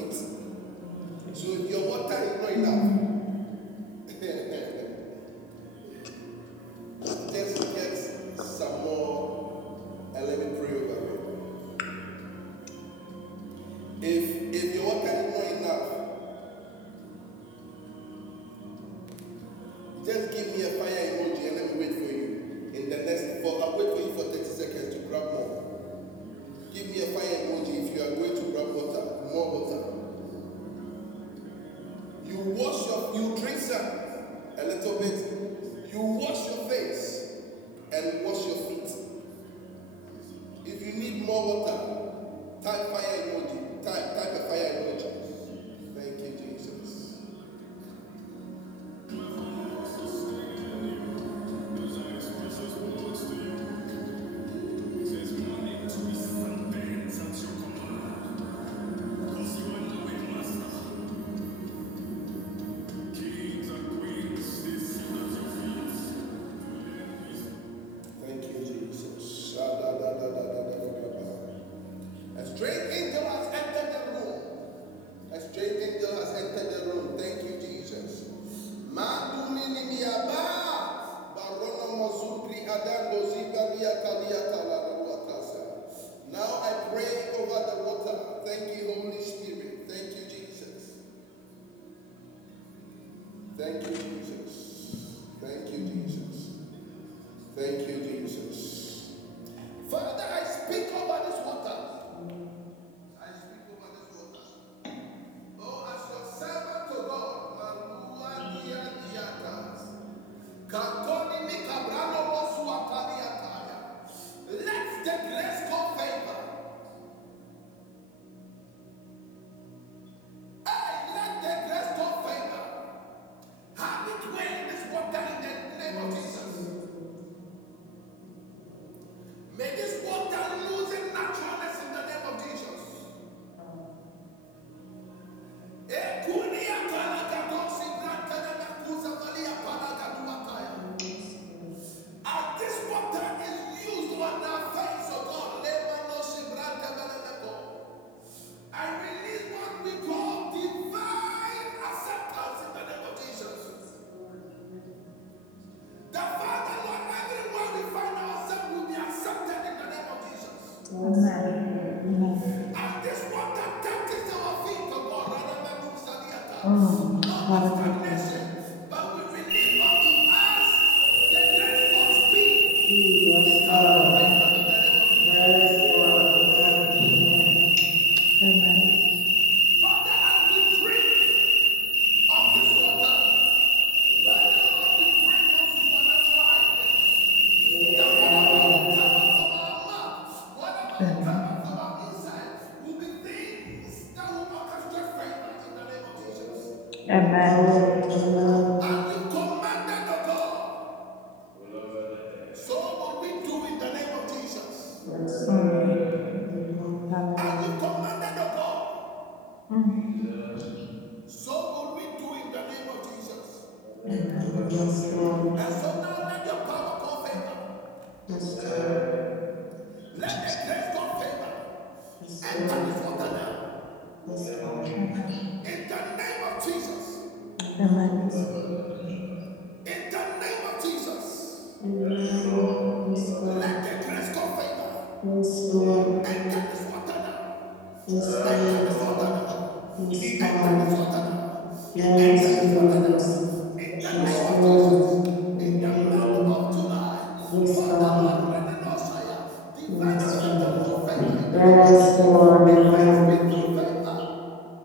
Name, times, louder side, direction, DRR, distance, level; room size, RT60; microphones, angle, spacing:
voice 1, 0.8-1.3 102.1-102.4 108.3-108.6 125.9-126.2 126.5-127.0 133.6-133.8 140.8-141.0 141.5-141.7 154.1-154.3 154.7-154.8 160.9-162.2 169.7-169.8 172.9-174.1 175.2-176.9 177.3-177.4 187.7-187.9 188.2-188.7 197.1-198.7 205.1-205.3 205.5-205.9 206.5-207.0 214.1-215.5 218.3-218.9 222.2-222.8 224.3-224.4 224.6-224.8 227.6-228.3 231.8-232.8 233.0-233.7 235.2-236.1 238.1-238.9 240.0-240.9 241.9-243.2 244.1-245.0 245.6-246.4 247.5-248.2 249.9-250.1 250.4-250.6 251.5-253.3, left 1 dB, 85° left, -2 dB, 0.9 m, -22 dB
voice 2, 1.4-2.8 4.2-4.6 7.3-7.5 7.8-7.9 8.6-9.2 10.1-11.0 14.0-14.2 14.5-15.8 20.1-20.2 20.5-22.2 22.7-23.2 23.4-23.9 24.7-24.8 25.1-25.4 26.9-29.0 29.3-29.6 32.3-33.8 34.6-35.1 35.9-36.3 36.7-36.8 37.9-38.3 40.8-41.7 42.6-43.4 43.9-44.9 46.0-46.1 49.1-49.4 49.8-50.0 50.8-50.9 51.4-51.6 52.6-53.0 53.3-53.6 54.5-56.6 59.1-59.4 59.6-59.9 60.3-60.4 62.1-62.2 63.5-63.6 63.9-64.1 64.6-64.7 65.0-65.7 68.2-68.6 69.6-71.1 72.6-73.8 74.1-74.3 75.6-76.2 76.7-77.3 78.9-80.8 81.4-82.1 82.7-83.2 83.5-84.8 85.1-85.2 86.3-87.9 88.5-88.6 88.9-89.0 89.9-90.0 93.6-93.7 95.4-95.6 97.6-98.0 99.9-100.4 100.7-101.2 101.4-101.5 106.4-106.5 107.1-107.2 107.6-107.7 108.7-108.8 109.1-109.3 110.7-111.2 111.7-113.3 114.5-114.8 115.1-116.1 120.7-120.9 121.2-122.4 123.8-124.0 124.3-124.5 124.9-125.5 125.8-126.1 129.6-131.6 132.1-132.2 135.9-137.7 138.0-138.4 138.9-140.3 142.3-143.3 143.9-146.2 146.6-146.9 148.7-148.9 149.3-150.7 150.9-151.5 151.8-152.5 156.1-158.6 158.9-159.6 162.8-164.0 164.3-165.6 166.1-166.2 167.3-168.4 168.9-169.0 169.5-169.9 170.3-170.6 171.3-172.5 173.7-174.9 179.8-181.0 182.3-182.4 182.8-183.1 184.3-184.9 185.3-185.4 186.3-186.6 188.0-190.1 190.6-191.3 191.8-191.9 194.2-194.4 194.7-195.3 198.8-199.0 199.3-200.5 202.7-202.9 203.2-204.2 207.4-207.5 207.8-208.8 211.5-211.6 212.5-212.6 215.6-217.3 220.2-221.3 222.4-223.5 225.7-226.8 229.9-231.1 233.6-234.7 236.2-236.4 236.9-237.3 238.5-239.3 240.4-240.5 240.9-241.2 242.2-243.0 243.8-244.8 245.8-246.2 246.5-247.2 247.8-248.3 248.8-249.2 250.0-251.2 252.9-254.2, right 3 dB, 70° right, 0 dB, 0.7 m, -31 dB
voice 3, 2.6-3.0 7.0-7.1 7.6-7.7 95.8-96.2 161.0-161.5 162.1-162.5 166.6-168.2 174.0-174.3 178.4-178.9 191.0-191.4 197.1-197.7 205.5-205.9 207.1-207.8 209.7-210.0 210.5-210.8 214.0-214.6 220.3-220.4 222.6-222.7 225.0-225.3 227.8-228.2, left 5 dB, 65° left, 4 dB, 0.4 m, -25 dB
voice 4, 104.1-104.5 104.8-105.0 108.4-109.3 114.1-114.2 141.0-141.2 146.6-146.7 151.6-151.7 160.2-160.4 166.4-166.5 170.0-170.2 174.5-174.9 176.9-177.2 177.8-178.2 178.7-179.2 193.1-193.2 210.7-210.9 215.2-215.5 220.0-220.1 225.3-225.8 228.2-228.3 228.5-228.6 228.9-229.1 232.7-232.8 233.1-233.2 247.4-247.8 251.1-251.3, left 2 dB, 40° left, -3 dB, 1.0 m, -37 dB
voice 5, 161.1-163.0 167.8-168.0 169.5-170.0 171.0-172.1 172.6-172.8 173.3-174.3 175.4-176.9 179.3-179.5 182.2-183.0 184.0-184.9 187.4-189.4 191.2-191.3 193.3-193.7 196.1-196.8 197.0-198.3 201.5-202.7 205.0-206.9 209.8-210.7 213.8-215.7 218.4-219.3 220.0-220.2 222.4-223.4 224.2-225.5 228.1-229.4 231.8-234.0 234.3-234.5 235.7-236.6 238.1-239.2 240.1-241.1 242.0-243.0 243.9-244.6 245.7-246.5 247.6-247.8 248.3-248.6 250.2-250.9 251.8-253.2 253.5-253.8 254.2-254.3, right 1 dB, 35° right, -5 dB, 1.2 m, -34 dB
sound 1, 169.5-189.4, right 1 dB, 15° left, 0.8 m, -20 dB
7.5 x 3.0 x 2.4 m, 2.5 s
cardioid pair, 90°, 20 cm